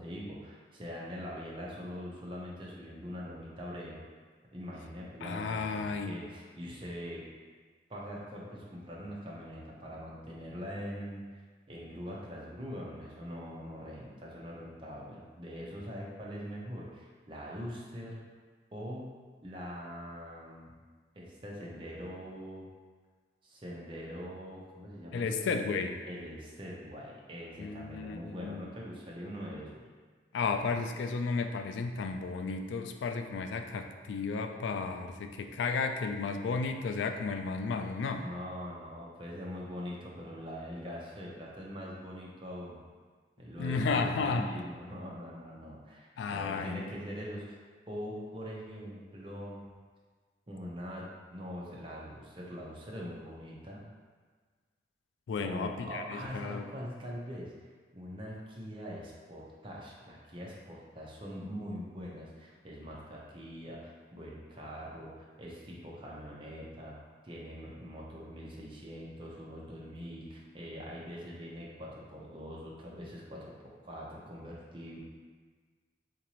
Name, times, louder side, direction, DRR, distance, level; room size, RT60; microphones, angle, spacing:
voice 1, 0.0-4.0 4.5-7.2 7.9-11.2 11.7-18.2 18.7-19.0 19.4-20.7 21.2-22.7 23.4-25.8 26.0-29.7 38.2-42.8 43.4-47.6 47.9-49.6 50.5-53.8 55.4-57.5 57.9-66.9 67.2-73.5 73.8-75.0, equal, 30° right, -4 dB, 0.6 m, -43 dB
voice 2, 5.2-6.1 25.1-26.0 27.6-28.6 30.3-38.2 43.6-44.4 46.2-46.9 55.3-56.6, left 4 dB, 85° left, 6 dB, 0.3 m, -33 dB
3.9 x 2.5 x 3.0 m, 1.5 s
head